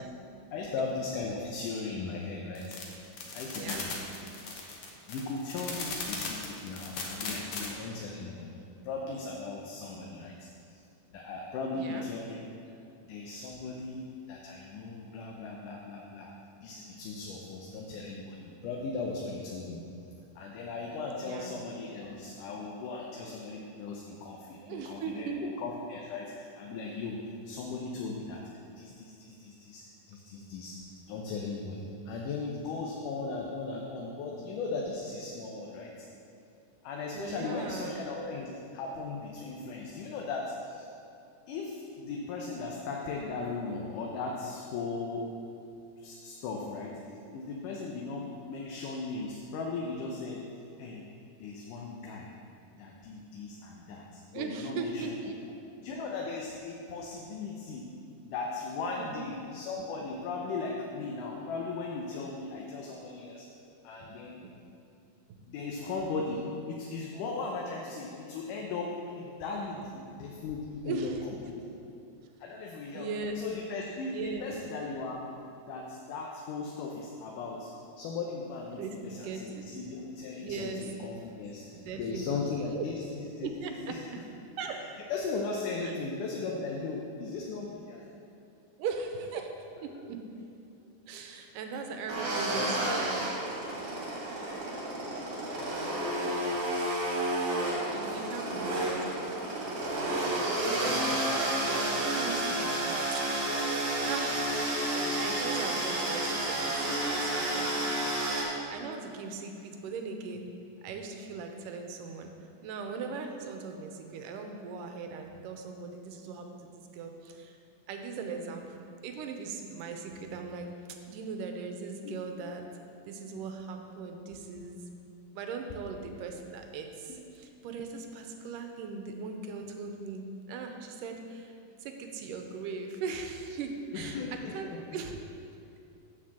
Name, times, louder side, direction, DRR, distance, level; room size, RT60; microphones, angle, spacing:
voice 1, 0.5-2.8 3.3-4.2 5.1-10.8 11.1-12.5 13.0-16.3 16.6-19.8 20.4-27.2 27.4-36.1 36.8-40.9 41.5-45.3 46.0-50.5 50.8-51.1 51.4-52.3 52.7-55.1 55.8-57.9 58.2-63.5 63.8-64.5 65.5-71.6 72.4-73.1 73.4-75.3 75.6-84.1 84.6-88.1 89.8-90.1 91.1-91.5 91.9-92.1 92.3-92.6 94.4-96.5 97.7-98.6 100.0-100.5 100.9-101.2 122.0-122.2 125.7-125.8 127.1-127.2 133.9-135.0, left 4 dB, 75° left, -1 dB, 2.3 m, -38 dB
sound 1, 2.5-7.7, left 4 dB, 60° left, 1.5 m, -37 dB
voice 2, 3.5-3.8 11.7-12.1 21.2-21.5 24.6-25.4 37.1-38.0 54.3-55.4 59.1-59.3 64.0-64.1 64.4-64.5 65.3-65.4 70.9-71.1 72.9-73.4 74.1-74.6 78.8-79.7 80.4-80.8 81.7-82.9 83.4-83.9 84.6-84.8 85.8-85.9 88.8-90.3 91.1-93.4 97.9-99.3 100.7-101.0 101.3-103.2 104.1-108.1 108.7-110.5 110.8-112.3 112.6-117.6 117.9-120.7 121.1-122.6 123.1-124.8 125.3-130.2 130.5-134.2 134.5-135.2, right 4 dB, 85° right, 4 dB, 2.3 m, -39 dB
sound 2, 92.1-108.4, right 1 dB, 45° right, 2.5 m, -31 dB
7.3 x 6.6 x 7.3 m, 2.7 s
omnidirectional pair, 3.8 m